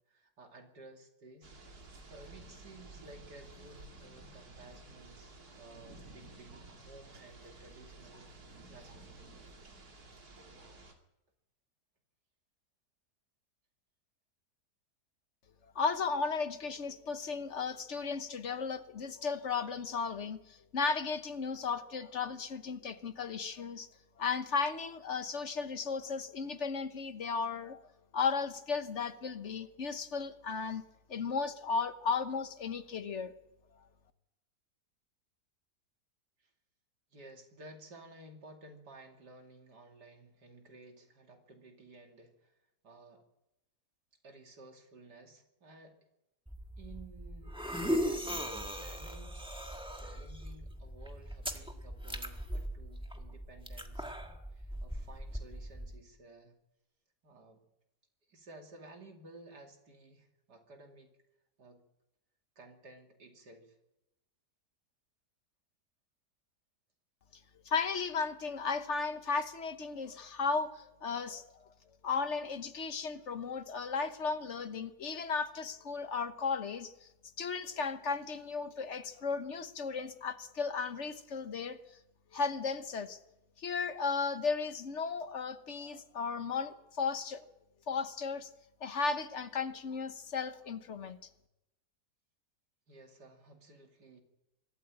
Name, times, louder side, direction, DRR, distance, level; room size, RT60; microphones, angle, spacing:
voice 1, 0.1-1.8 2.1-8.3 8.7-9.2 36.4-36.5 37.1-43.2 44.2-46.0 46.8-56.5 57.2-57.6 58.2-61.1 61.6-61.8 62.6-63.8 92.9-94.2, right 2 dB, 80° right, 3 dB, 3.3 m, -55 dB
sound 1, 1.4-10.9, right 2 dB, 65° right, 3.1 m, -53 dB
voice 2, 15.7-23.9 24.2-27.8 28.1-30.8 31.1-33.3 67.7-71.7 72.0-77.1 77.4-81.8 82.3-83.2 83.6-87.5 87.9-88.5 88.8-91.2, left 5 dB, 50° left, 10 dB, 1.2 m, -35 dB
sound 2, 46.5-56.0, equal, 5° right, 1.4 m, -39 dB
23.5 x 13.0 x 8.8 m, 0.91 s
omnidirectional pair, 1.8 m